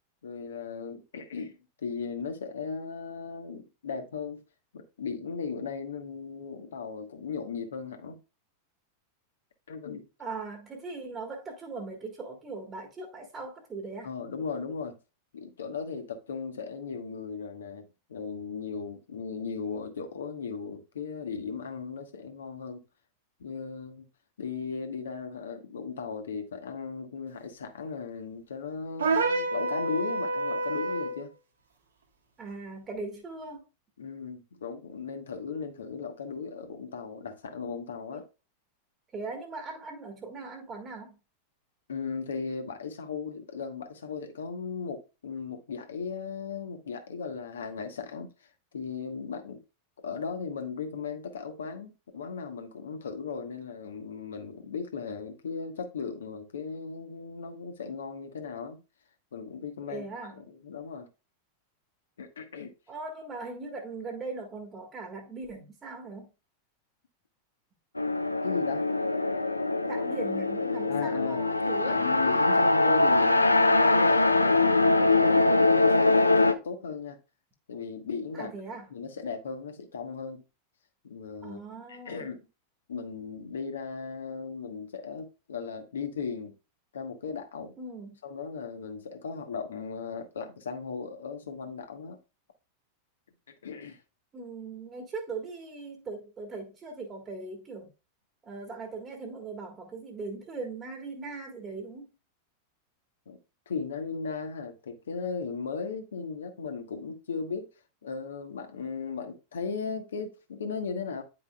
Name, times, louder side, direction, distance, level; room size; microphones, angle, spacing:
voice 1, 0.2-4.4 4.7-8.2 9.7-10.1 14.0-15.0 15.3-22.8 23.4-24.0 24.4-31.3 34.0-38.2 41.9-48.5 48.7-49.6 50.0-58.8 59.3-61.1 62.2-62.7 68.4-68.8 70.9-71.4 71.8-77.2 77.7-78.5 78.9-80.4 81.0-81.6 81.9-82.4 82.9-86.5 86.9-87.7 88.2-92.2 93.5-94.0 103.3-103.4 103.7-107.7 108.0-111.2, left 5 dB, 65° left, 1.2 m, -37 dB
voice 2, 10.2-14.1 32.4-33.6 39.1-41.1 59.9-60.4 62.9-66.3 69.8-72.1 78.3-78.9 81.4-82.3 87.8-88.1 94.3-97.9 98.4-102.1, right 3 dB, 25° right, 1.5 m, -39 dB
sound 1, 29.0-31.2, right 2 dB, 70° right, 1.5 m, -28 dB
sound 2, 68.0-76.5, left 2 dB, 85° left, 0.5 m, -23 dB
9.8 x 4.8 x 2.3 m
figure-of-eight pair, 90°, 0 cm